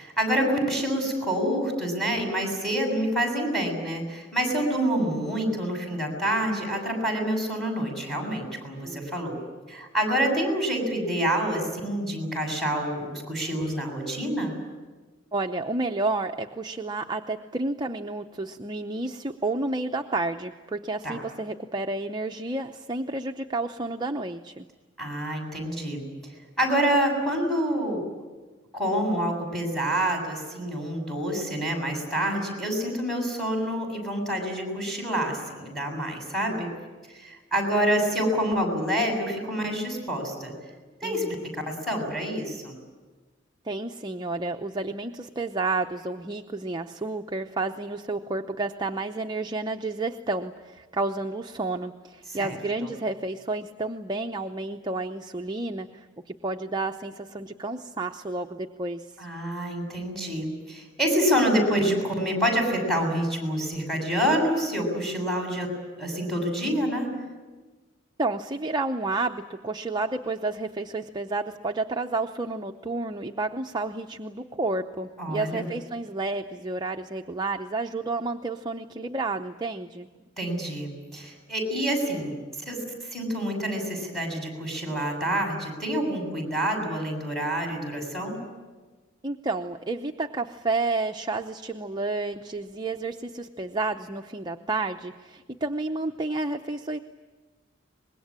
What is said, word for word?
Agora cochilos curtos, né, e mais cedo me fazem bem, né, mas se eu durmo muito ou no fim da tarde, atrapalha meu sono à noite, realmente, como você falou. Agora tem um jeito ideal, assim, de encaixar o os cochilos na rotina? Olha, o melhor é cochilar até trinta minutos no início ou no meio da tarde, porque assim Tá. você recupera a energia sem prejudicar o sono da noite. Ah, entendi. Agora, quando como algo pesado, assim, ou um doce, né, mais tarde, eu sinto meu sono e vontade de cochilar, assim, me dá mais, sabe? Agora, se eu como algo leve, eu fico mais disposta. Tem explicação para isso? Tem sim, olha, os alimentos pesados ou ricos em açúcar fazem o seu corpo gastar mais energia na digestão, causando o sono. E as grandes Certo. refeições também aumentam a insulina, o que pode dar a sensação de cansaço logo depois. Ah, entendi. Esse sono depois de comer pode afetar o ritmo circadiano, se eu cochilar o dia, assim, todo dia, né? Então, se virar um hábito, cochilar depois das refeições pesadas pode atrasar o sono noturno e bagunçar o ritmo do corpo. E as Olha, refeições leves e horários regulares ajudam a manter o sono equilibrado, entende? entendi. E, e assim, se eu sinto muita necessidade de cochilar à tarde, tem algum cuidado além do horário e duração? Então, evita café, chás estimulantes e exercícios pesados no fim da tarde e também mantenha refeições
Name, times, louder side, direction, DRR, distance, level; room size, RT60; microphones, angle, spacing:
voice 1, 0.0-9.3 9.7-14.5 21.0-21.2 25.0-26.0 26.6-28.0 28.7-36.7 37.1-40.5 41.0-41.2 41.5-42.8 52.3-52.5 59.2-65.7 66.0-67.1 75.2-75.7 80.4-82.4 82.7-88.4, equal, ahead, 1 dB, 7.3 m, -27 dB
voice 2, 15.3-24.7 36.3-36.8 41.0-41.4 43.6-59.3 68.2-80.1 89.2-97.0, right 3 dB, 20° right, 4 dB, 0.7 m, -31 dB
25.0 x 21.5 x 8.8 m, 1.3 s
head